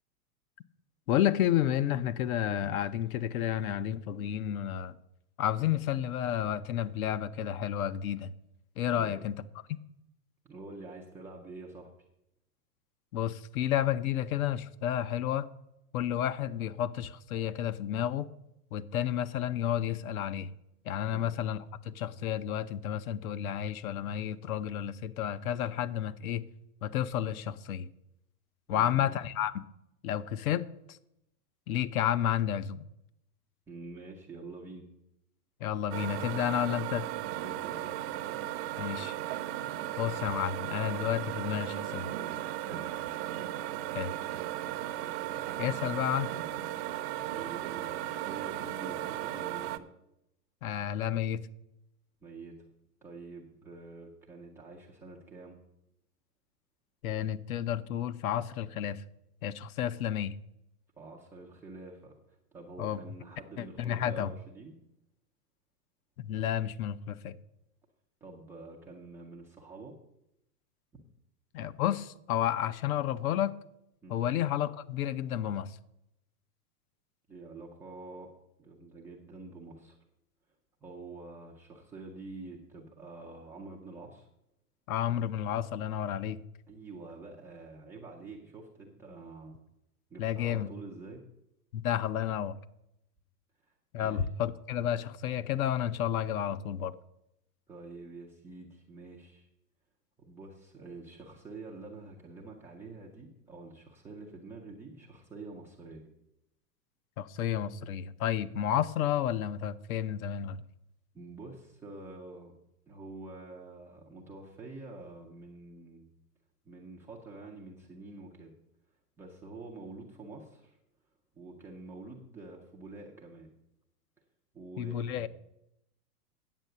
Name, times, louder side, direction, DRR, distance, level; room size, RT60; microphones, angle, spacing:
voice 1, 1.1-4.9 5.4-8.3 8.8-9.4 9.7-9.8 13.1-15.5 15.9-18.3 18.7-20.5 20.9-21.6 21.8-26.4 26.8-27.9 28.7-29.6 30.0-31.0 31.7-32.8 35.6-37.1 38.8-39.1 40.0-42.1 43.9-44.1 45.6-46.3 50.6-51.4 57.0-59.0 59.4-60.3 62.8-63.0 63.6-64.3 66.2-67.4 71.5-73.5 74.1-75.8 84.9-86.4 90.2-90.7 91.7-92.6 93.9-96.9 107.2-110.6 124.8-125.3, left 10 dB, 60° left, 13 dB, 0.8 m, -31 dB
voice 2, 8.9-9.3 10.4-11.9 21.1-21.3 28.7-29.2 33.7-34.9 37.4-37.9 42.6-42.9 47.3-49.9 52.2-52.6 53.0-55.6 61.0-64.8 68.2-70.0 74.0-74.2 77.3-78.3 78.6-80.0 80.8-84.3 86.7-89.6 90.1-91.2 94.0-94.3 97.7-99.5 100.2-106.1 111.1-112.6 112.9-116.1 116.6-118.5 119.2-120.8 121.3-123.5 124.5-125.3, right 3 dB, 5° right, -4 dB, 0.3 m, -47 dB
sound 1, 35.9-49.8, right 13 dB, 40° right, 0.6 m, -36 dB
9.1 x 7.4 x 6.6 m, 0.85 s
hypercardioid pair, 120°, 48 cm